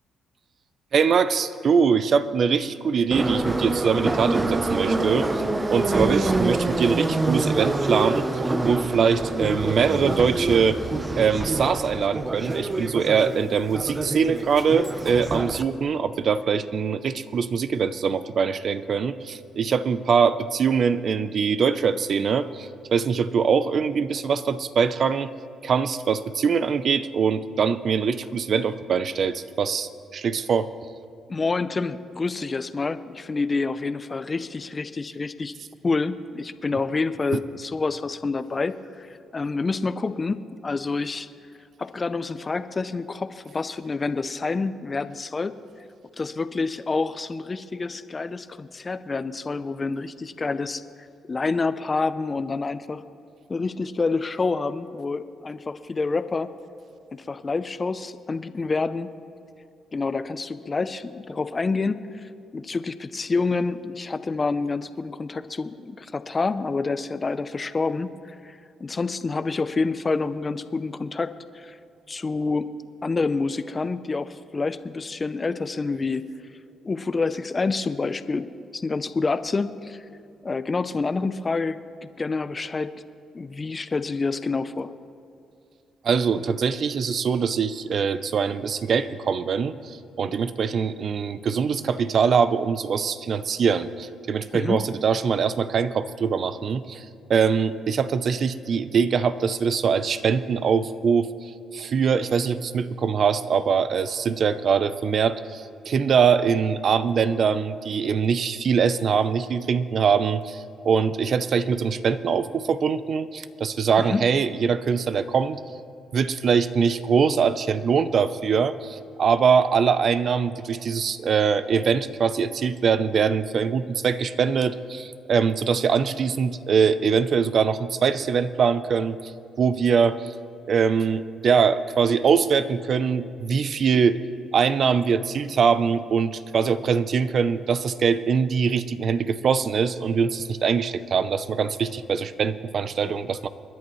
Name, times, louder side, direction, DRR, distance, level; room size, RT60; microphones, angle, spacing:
voice 1, 0.9-5.3 5.7-8.2 8.6-10.8 11.2-25.3 25.6-30.7 86.0-97.0 97.3-115.6 116.1-129.3 129.6-130.3 130.7-134.2 134.5-143.5, right 6 dB, 55° right, 13 dB, 0.6 m, -23 dB
Subway metro underground, 3.1-15.6, right 2 dB, 25° right, 0.8 m, -26 dB
voice 2, 31.3-35.5 35.8-41.3 41.8-45.5 46.2-50.8 51.3-53.0 53.5-56.5 57.1-59.1 59.9-71.8 72.1-72.7 73.0-76.2 76.8-78.5 78.7-80.0 80.4-82.9 83.3-84.9 94.5-94.8 114.0-114.3, left 4 dB, 30° left, 13 dB, 0.6 m, -28 dB
28.0 x 10.5 x 3.2 m, 2.5 s
cardioid pair, 90°, 0 cm